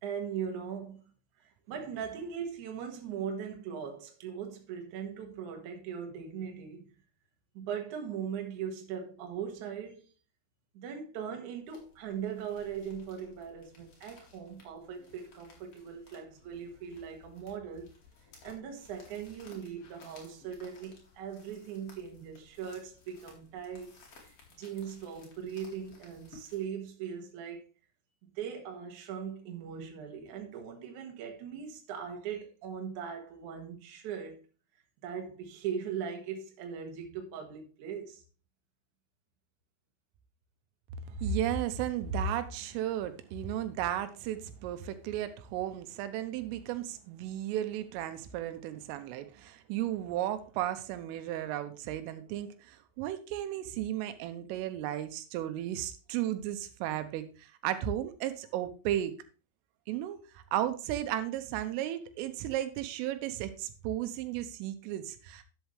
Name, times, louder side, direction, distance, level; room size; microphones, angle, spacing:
voice 1, 0.0-1.0 1.4-6.9 7.5-10.1 10.7-17.9 18.4-24.0 24.5-27.6 28.2-34.4 35.0-38.2, right 7 dB, 55° right, 2.2 m, -40 dB
sound 1, 11.7-26.7, left 4 dB, 45° left, 2.2 m, -58 dB
voice 2, 41.2-59.1 59.9-65.4, right 11 dB, 90° right, 3.4 m, -34 dB
11.5 x 7.3 x 3.2 m
omnidirectional pair, 5.8 m